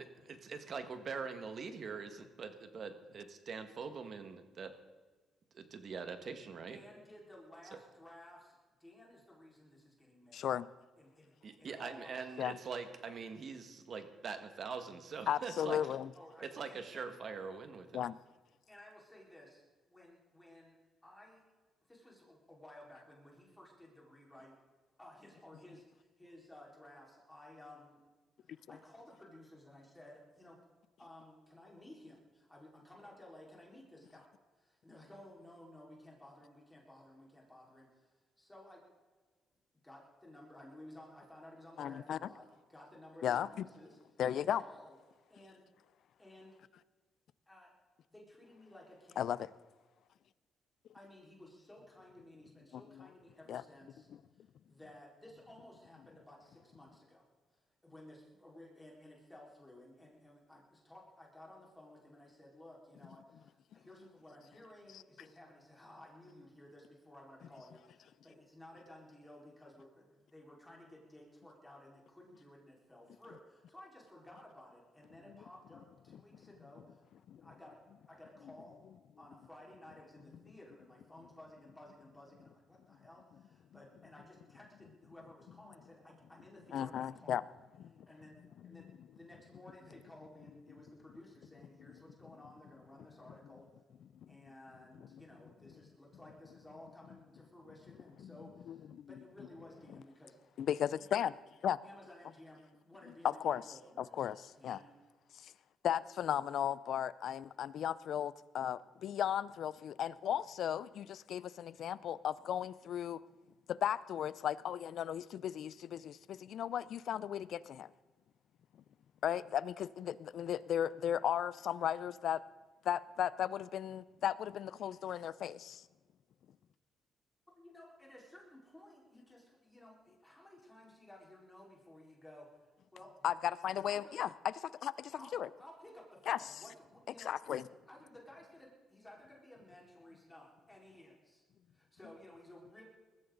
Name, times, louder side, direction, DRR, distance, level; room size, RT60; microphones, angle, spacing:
voice 1, 0.0-4.7 5.5-6.8 7.7-7.8 11.4-15.8 16.4-18.1, right 5 dB, 50° right, 8 dB, 1.8 m, -43 dB
voice 2, 6.7-10.4 11.0-12.3 16.1-17.1 18.7-19.6 19.9-21.4 21.9-24.5 25.0-28.0 28.4-30.6 31.0-34.3 34.6-38.9 39.8-44.0 44.3-44.9 45.3-45.6 46.2-46.6 47.5-47.7 48.1-49.3 50.9-54.1 54.6-57.2 57.8-77.1 77.4-77.8 78.1-78.8 79.2-87.4 88.1-88.3 88.6-93.7 94.3-100.4 101.8-104.9 127.6-132.7 132.9-133.3 133.9-134.2 135.1-137.4 137.9-141.4 141.7-142.8, left 1 dB, 10° left, -2 dB, 4.6 m, -56 dB
voice 3, 10.3-10.7 12.4-12.6 15.3-16.1 17.9-18.2 41.8-42.3 43.2-43.5 44.2-44.6 49.2-49.5 52.7-52.8 53.5-53.6 77.3-77.4 86.7-87.4 87.8-87.9 88.7-88.8 98.2-98.3 98.7-99.1 100.6-101.3 101.6-101.8 103.4-103.6 104.0-104.8 105.4-105.5 105.8-113.2 113.7-117.9 119.2-122.4 122.8-125.8 133.2-134.3 134.6-135.5 136.3-136.4 137.2-137.7, left 10 dB, 70° left, 18 dB, 0.5 m, -36 dB
20.5 x 14.0 x 4.0 m, 1.3 s
cardioid pair, 90°, 0 cm